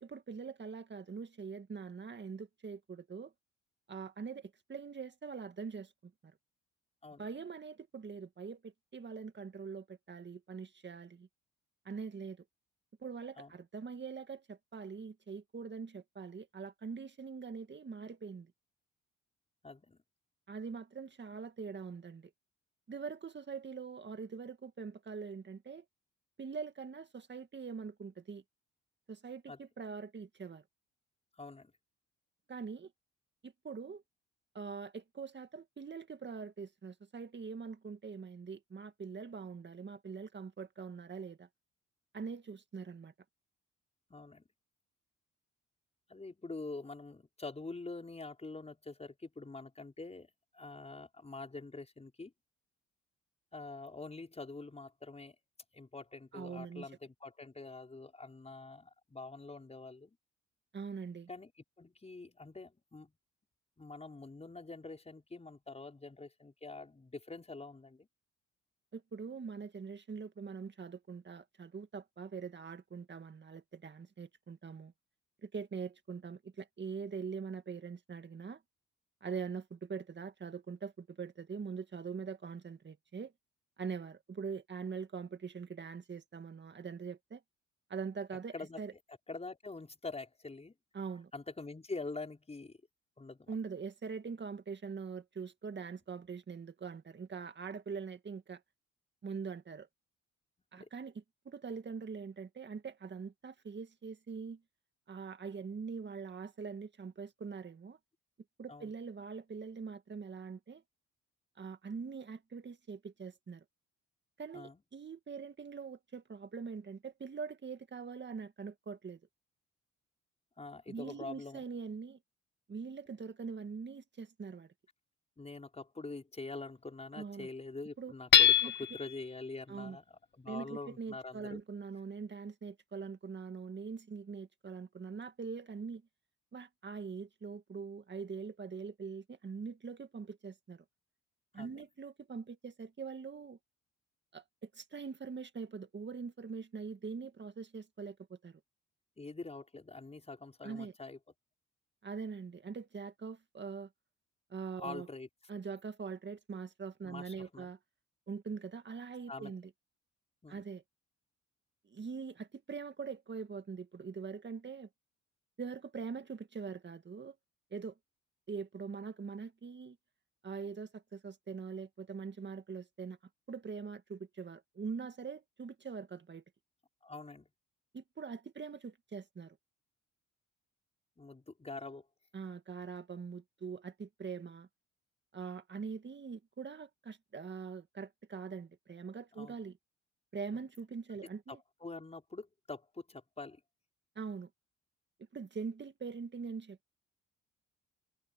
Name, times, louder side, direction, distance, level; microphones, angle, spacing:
voice 1, 0.0-3.3 3.9-6.3 7.2-11.3 11.9-12.4 13.0-18.5 20.5-22.3 22.9-25.8 26.4-28.4 29.1-30.6 32.5-32.9 33.4-34.0 34.5-41.5 42.1-43.1 56.3-56.9 60.7-61.3 68.9-74.9 75.4-78.6 79.2-83.3 83.8-87.4 87.9-88.9 90.9-91.3 93.5-98.6 99.2-99.9 100.7-104.6 105.1-108.0 108.6-110.8 111.6-113.6 114.4-119.2 120.9-122.2 122.7-124.7 127.1-127.5 128.0-128.1 128.6-128.7 129.7-130.0 130.5-136.0 136.5-140.8 141.5-143.6 144.3-148.6 150.6-150.9 152.0-153.9 154.5-155.1 155.5-157.8 158.3-159.7 160.5-160.8 161.8-164.9 165.6-167.4 167.7-168.0 168.5-170.0 170.4-173.2 173.5-176.4 177.9-179.6 182.3-184.7 185.3-189.8 190.3-191.6 194.2-194.5 195.3-196.9, right 5 dB, 35° right, 2.0 m, -43 dB
voice 2, 19.6-20.0 29.5-29.6 31.4-31.7 44.1-44.4 46.1-50.3 50.5-52.3 53.5-55.4 55.7-60.2 61.3-61.5 61.8-63.1 63.8-68.1 88.5-88.8 89.3-90.7 91.3-92.8 93.2-93.6 100.8-100.9 108.7-109.0 114.5-114.8 120.6-121.6 125.4-131.6 141.5-141.7 149.2-151.2 154.8-155.3 157.0-157.7 159.3-159.5 160.4-160.6 177.0-177.5 181.2-182.1 189.3-189.6 190.5-190.6 191.5-193.6, left 3 dB, 20° left, 5.6 m, -45 dB
Hammer / Chink clink, 128.3-129.1, left 9 dB, 40° left, 0.7 m, -23 dB
cardioid pair, 90°, 30 cm